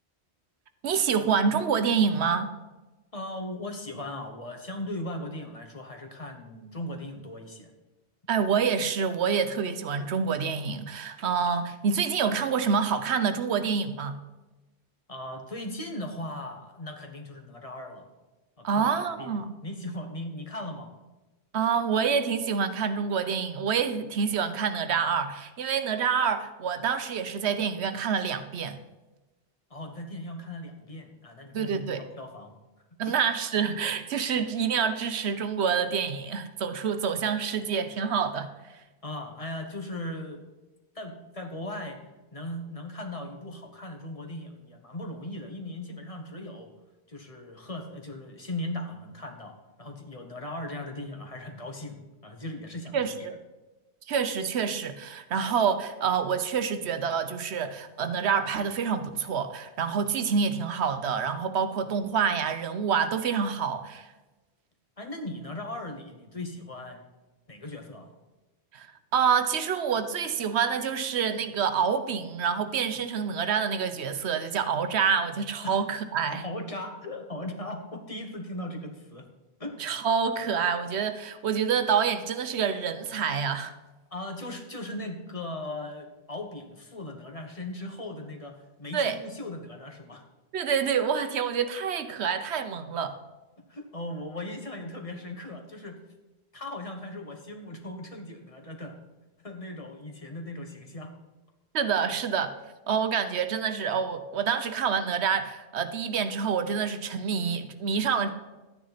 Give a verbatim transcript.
你喜欢中国电影吗？嗯，我喜欢啊，我相对外国电影来说，还是看中国电影多一些。哎，我也是，我也特别喜欢中国电影。呃，你最近有看过什么好看的中国电影吗？啊、最近的话，那肯定就是哪吒二了，啊，看了两遍。啊你喜欢你你看了吗？啊，我也挺喜欢看中国电影，我也挺喜欢看《哪吒二》，因为《哪吒二》我当时也是在电影院看了两遍。哦，在电影院看了两遍啊，那你对对对，那肯定找票房。那是，就是一定要支持中国的电影，走出走向世界，挺好的。啊，哎呀，就是在在国外能能看到一部好看的中国电影也蛮不容易的，一年基本上只有就是贺就是新年档能看到，然后有哪吒二这样的电影还是很高兴啊，就是也是想确实。接。确实确实，然后呃，我确实觉得就是呃哪吒二拍的非常不错，然后剧情也挺好的，然后包括动画呀、人物啊都非常好。哎，那你哪吒二里你最喜欢哪个角色？啊、其实我最喜欢的就是那个敖丙，然后变身成哪吒的那个角色，就叫敖吒，我觉得超可爱，豪渣，豪渣，我第一次听到这个词。超可爱。我觉得我觉得导演真的是个人才呀、啊，就是就是那个敖丙附了哪吒身之后的那个眉清目对秀的哪吒是吗？对对对，我天，我觉得太可爱太萌了。哦，我我印象也特别深刻，就是他好像才是我心目中正经哪吒的那种以前的那种形象。是的，是的，哦，我感觉真的是，哦，我我当时看完哪吒呃第一遍之后，我真的是沉迷迷上了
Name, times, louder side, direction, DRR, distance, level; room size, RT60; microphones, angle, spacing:
voice 1, 0.8-2.5 8.3-14.2 18.6-19.5 21.5-28.8 31.5-32.0 33.0-38.5 52.9-53.3 54.1-64.1 68.7-68.9 69.1-76.4 79.8-83.7 88.9-89.2 90.5-93.2 101.7-102.6 102.9-108.3, right 6 dB, 80° right, 10 dB, 1.0 m, -27 dB
voice 2, 3.1-7.7 15.1-18.1 18.6-18.9 19.2-20.9 29.7-32.5 33.1-33.2 39.0-40.4 40.9-42.0 42.3-46.7 47.1-53.3 65.0-67.1 67.5-68.1 75.6-75.8 76.3-79.3 79.6-79.8 84.1-90.2 93.7-96.0 96.5-99.0 99.4-101.1, left 1 dB, 35° left, 4 dB, 1.1 m, -38 dB
11.5 x 9.5 x 4.0 m, 1.1 s
omnidirectional pair, 1.1 m